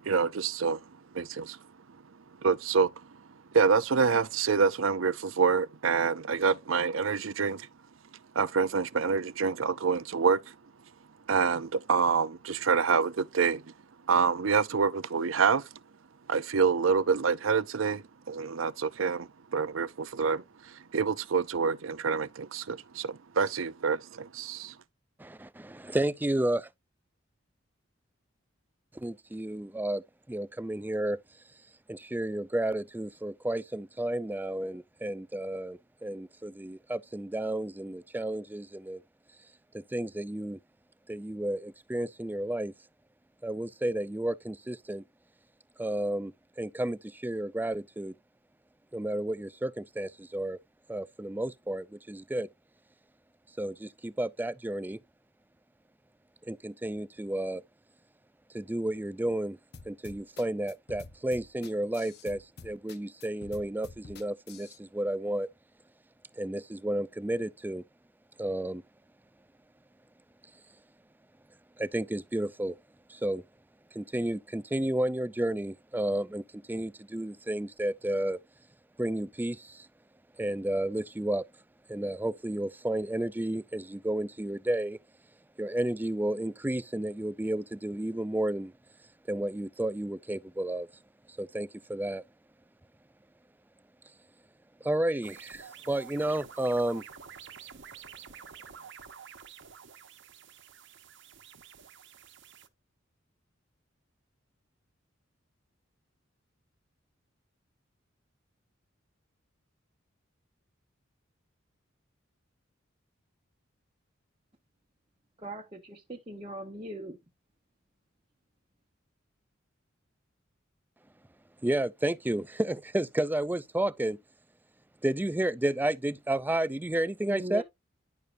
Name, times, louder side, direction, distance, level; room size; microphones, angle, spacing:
voice 1, 0.0-1.6 2.4-7.7 8.3-10.6 11.3-13.7 14.1-15.7 16.3-24.8, right 5 dB, 80° right, 0.6 m, -27 dB
voice 2, 25.2-26.7 28.9-31.2 31.9-39.0 39.7-40.6 41.1-42.7 43.4-45.0 45.8-48.1 48.9-50.6 50.9-52.5 53.6-55.0 56.5-57.6 58.5-59.6 59.9-65.5 66.4-67.8 68.4-68.8 71.8-72.8 73.1-73.4 73.9-78.4 79.0-79.9 80.4-81.5 81.9-85.0 85.6-88.7 89.3-90.9 91.4-92.2 94.8-97.0 121.6-124.2 125.0-127.6, right 1 dB, 10° right, 0.4 m, -32 dB
sound 1, 59.7-64.8, left 4 dB, 55° left, 0.9 m, -48 dB
sound 2, 95.2-102.7, right 7 dB, 65° right, 1.2 m, -49 dB
voice 3, 115.4-117.2 127.3-127.6, right 1 dB, 25° right, 1.1 m, -40 dB
11.0 x 6.6 x 2.6 m
head